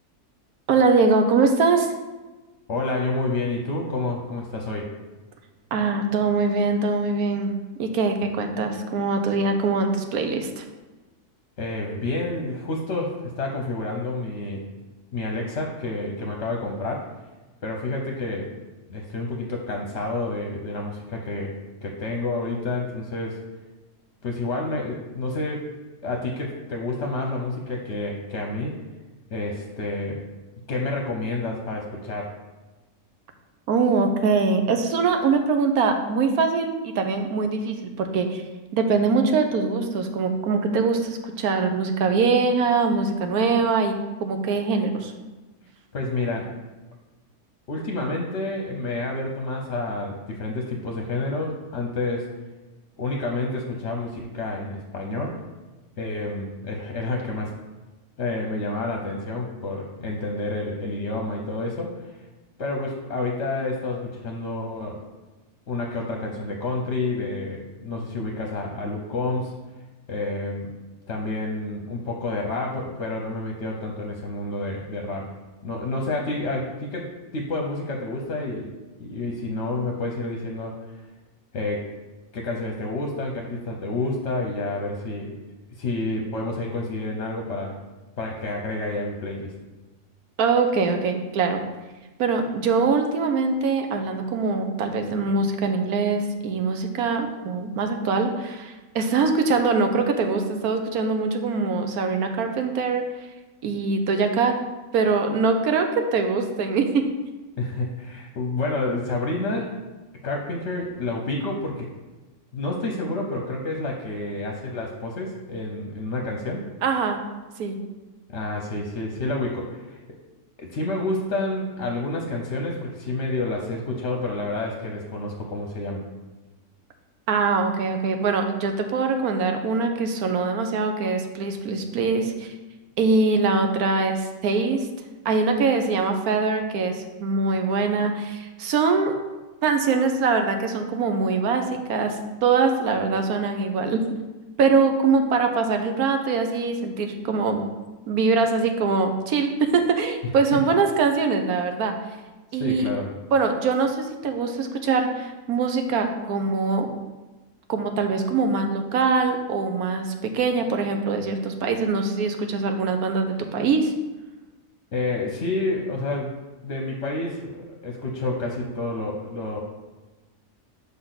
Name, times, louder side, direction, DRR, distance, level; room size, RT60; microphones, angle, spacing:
voice 1, 0.7-1.9 5.7-10.6 33.7-38.4 38.7-43.9 44.2-45.1 90.4-91.6 92.2-103.0 103.6-104.6 104.9-107.0 116.8-117.2 117.6-117.8 127.3-132.5 133.0-134.9 135.2-139.1 139.6-142.2 142.4-144.0 144.6-147.6 148.1-151.9 152.5-152.9 153.3-156.9 157.7-163.9, right 4 dB, 80° right, 5 dB, 1.2 m, -23 dB
voice 2, 2.7-4.9 11.6-14.6 15.1-17.1 17.6-18.5 18.9-21.6 21.8-23.4 24.2-25.7 26.0-28.8 29.3-30.2 30.7-32.4 45.9-46.5 47.7-52.3 53.0-55.4 56.0-57.5 58.2-61.9 62.6-65.0 65.7-69.6 70.1-70.7 71.1-75.3 75.6-78.7 79.0-80.7 81.5-81.9 82.3-85.3 85.8-87.8 88.2-89.5 107.6-109.7 110.2-111.9 112.5-116.6 118.3-120.0 120.6-126.0 150.5-150.6 152.5-153.1 164.9-166.3 166.6-169.6, left 2 dB, 55° left, 1 dB, 1.0 m, -29 dB
6.3 x 5.5 x 4.0 m, 1.2 s
omnidirectional pair, 1.6 m